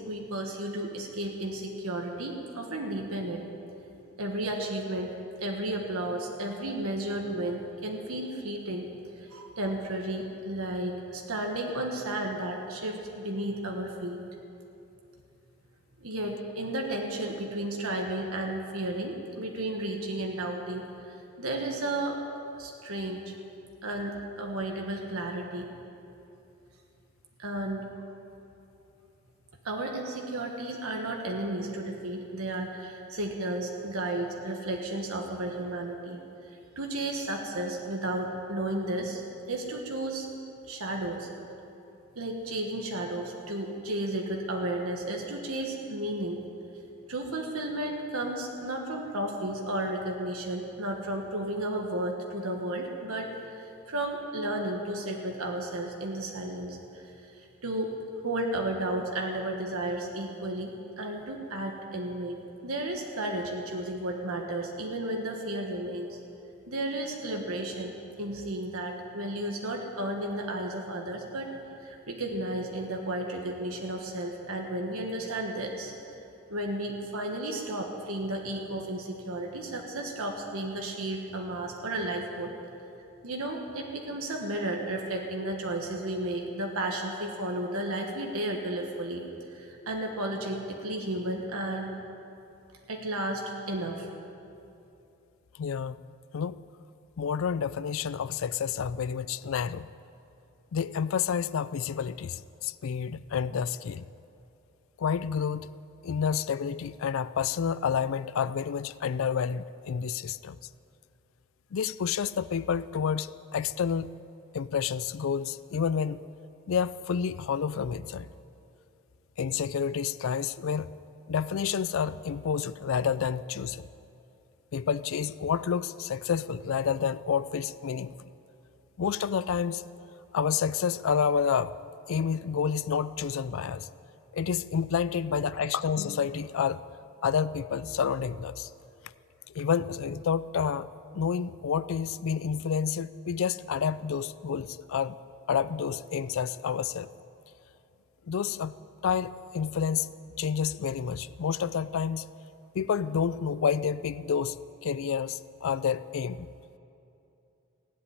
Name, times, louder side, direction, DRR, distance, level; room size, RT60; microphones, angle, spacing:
voice 1, 0.0-3.4 4.2-8.9 9.2-14.2 16.0-22.2 22.6-23.4 23.8-25.7 27.4-27.9 29.6-36.2 36.4-39.2 39.5-40.3 40.7-41.3 42.1-46.4 47.1-57.9 58.2-62.4 62.6-66.2 66.7-76.2 76.5-82.5 83.2-89.2 89.5-91.9 92.9-94.1, right 1 dB, 85° right, 1 dB, 1.5 m, -33 dB
voice 2, 95.6-96.0 96.3-96.6 97.2-99.9 100.7-104.1 105.0-105.7 106.0-110.6 111.7-114.1 114.5-116.2 116.7-118.3 119.4-120.9 121.3-123.9 124.7-128.2 129.0-129.8 130.3-131.7 132.1-133.9 134.3-136.8 137.2-138.7 139.5-140.9 141.1-145.1 145.5-147.1 148.3-148.7 149.0-152.3 152.7-156.5, left 7 dB, 70° left, 17 dB, 0.4 m, -29 dB
16.0 x 8.3 x 9.7 m, 2.7 s
head